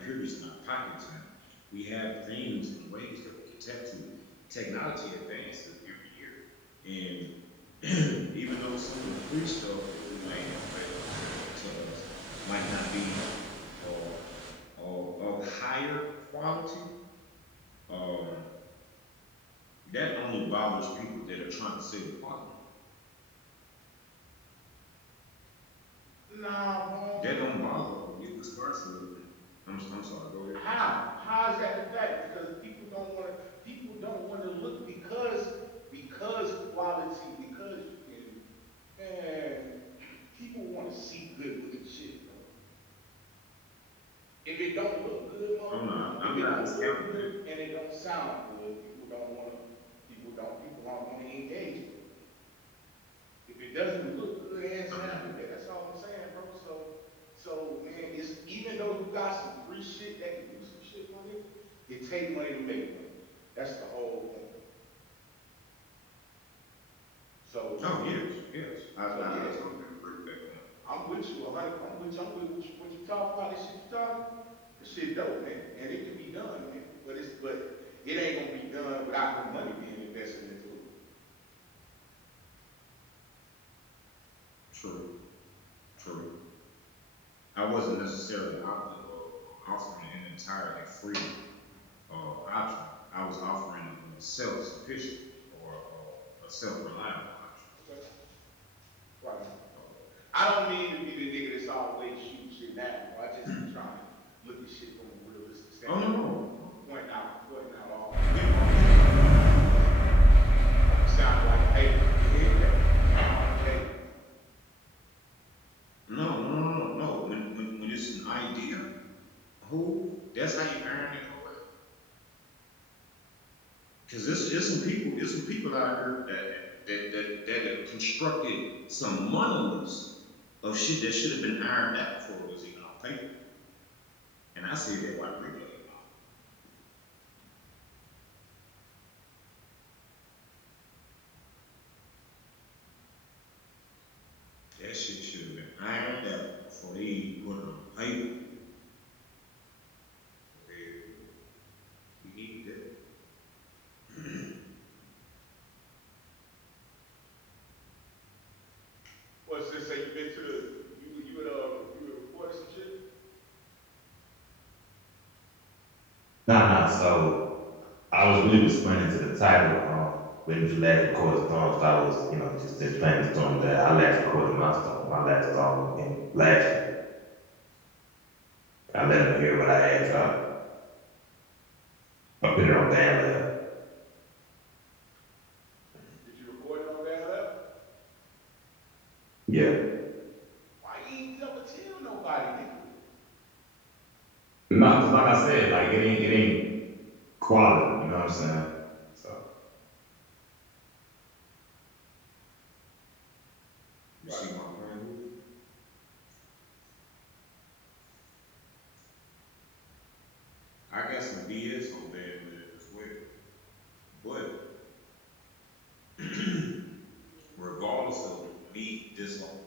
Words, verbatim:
computers in our pockets now. We have things and ways that we can tap to. Technology advances every year. And even though some of the free stuff that we might have available to us might not be uh, uh, of higher quality, um, that only bothers people that are trying to save a partner. No, that don't bother you personally. I'm, I'm sorry, go ahead. How? How is that the fact? Because people don't want to, people don't want to look because, because quality, because you can, man, people want to see good looking shit, bro. If it don't look good, bro, I'm not, I'm if not it don't look good and it don't sound good, people don't want to, people don't, people don't want to engage with it. If it doesn't look good and sound good, that's all I'm saying, bro. So, so man, it's even though you got some free shit that can do some shit on it, it take money to make money. That's the whole thing. So, oh yes, yes. I, so, I, yes. I'm with you, I'm with you, I'm with you. When you talk about this shit you talking, this shit dope, man. And it can be done, man. But it's but it ain't gonna be done without the money being invested into it. True. True. I wasn't necessarily out uh, offering an entirely free uh, option. I was offering a self-sufficient or uh, a self-reliant option. Okay. Right. I don't mean to be the nigga that's always shooting shit down. I just be trying to look at shit from a realistic standpoint. Oh no. Pointing out, pointing out all. Sound like, hey, you hear that? Okay. No, no, no, no, no. When, when, when it's an idea, who? That's how you earn it away. Because there's, there's some people, there's some people out here that that that that have constructed some monoliths of shit that should have been ironed out before it was even on paper. And I say that while reading it out. That shit should have been ironed out before they even put it on paper. We need that. What's this? Say you been to the you you would uh you would report some shit? Nah, nah. So I was really responding to the title. Um, when you last recorded storms, I was you know just explaining the storm that I last recorded my storm, my last storm in last year. I let them hear what I had dropped. I put it on BandLab. Yeah. Why you ain't never tell nobody, nigga? No, cause like I said, like it ain't it ain't quality, you know what I'm saying? So you see my friend? I got some B S on BandLab as well. But regardless of me this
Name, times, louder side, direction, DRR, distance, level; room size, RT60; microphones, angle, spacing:
voice 1, 0.0-1.3 1.7-4.1 4.5-6.3 6.8-7.3 7.8-12.0 12.4-13.2 13.8-14.1 14.8-16.9 17.9-18.5 19.9-22.5 27.2-29.3 29.7-30.6 45.7-47.3 54.9-55.3 67.8-70.6 84.7-85.0 86.0-86.3 87.5-91.2 92.1-95.1 95.5-97.5 99.8-100.0 103.4-103.6 105.8-106.8 108.3-109.7 112.2-112.7 116.1-118.9 119.6-120.1 120.3-121.6 124.1-128.6 128.9-130.0 130.6-133.2 134.6-136.0 144.7-148.6 150.6-151.3 152.2-152.8 154.1-154.5 159.0-159.1 186.0-186.2 204.2-205.2 210.9-213.2 214.2-214.5 216.2-216.7 217.6-219.5, left 2 dB, 60° left, -2 dB, 0.4 m, -35 dB
Intense waves at seashore (big ship approaching), 8.4-14.5, right 1 dB, 90° right, 0.7 m, -41 dB
voice 2, 26.3-27.5 30.5-35.5 35.9-38.4 39.0-39.7 40.0-42.5 44.4-45.7 46.3-49.6 50.1-51.9 53.5-56.8 57.4-61.4 61.9-63.0 63.5-64.4 67.4-68.1 69.1-69.6 70.8-74.2 74.8-80.8 86.0-86.1 91.1-91.2 91.7-91.8 97.7-98.1 99.2-99.5 100.1-103.5 103.7-104.0 104.4-106.0 106.9-110.0 110.8-112.8 113.1-114.2 159.5-162.9 186.3-187.5 190.8-192.9 204.2-204.6 217.2-217.6, right 1 dB, 55° right, -8 dB, 1.2 m, -37 dB
sound 1, 108.1-113.8, equal, 30° left, 0.8 m, -20 dB
voice 3, 166.5-167.3 168.1-170.2 170.5-176.8 178.9-180.3 182.6-183.4 189.5-189.7 194.7-196.5 197.5-198.6 199.2-199.4, right 1 dB, 40° right, -6 dB, 0.5 m, -23 dB
3.3 x 3.3 x 2.9 m, 1.3 s
head